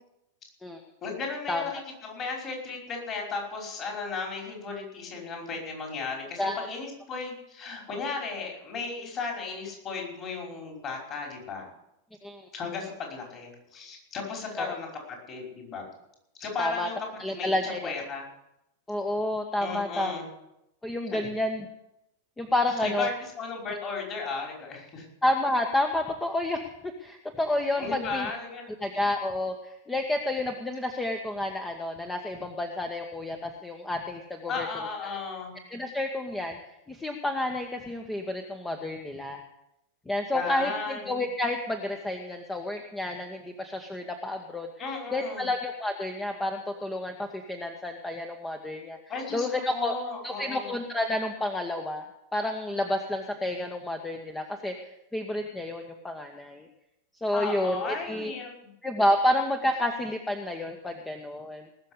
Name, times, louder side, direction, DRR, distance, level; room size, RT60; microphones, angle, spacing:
voice 1, 1.0-11.7 12.5-14.9 15.3-15.9 16.4-18.2 19.6-20.3 21.1-21.3 22.8-25.1 27.8-28.7 34.5-35.6 40.3-41.1 44.8-45.5 49.1-50.7 57.3-58.7, left 4 dB, 35° left, 1 dB, 5.3 m, -35 dB
voice 2, 16.6-16.9 17.2-17.9 18.9-20.1 20.8-21.7 22.4-23.1 25.2-28.3 28.8-34.7 35.0-35.2 35.7-36.6 36.9-39.4 40.1-44.7 45.1-49.0 49.3-49.9 50.2-52.1 52.3-54.8 55.1-56.7 57.2-58.3 58.8-61.6, left 1 dB, 10° left, 5 dB, 1.2 m, -30 dB
19.5 x 6.8 x 8.1 m, 0.84 s
figure-of-eight pair, 90°, 0 cm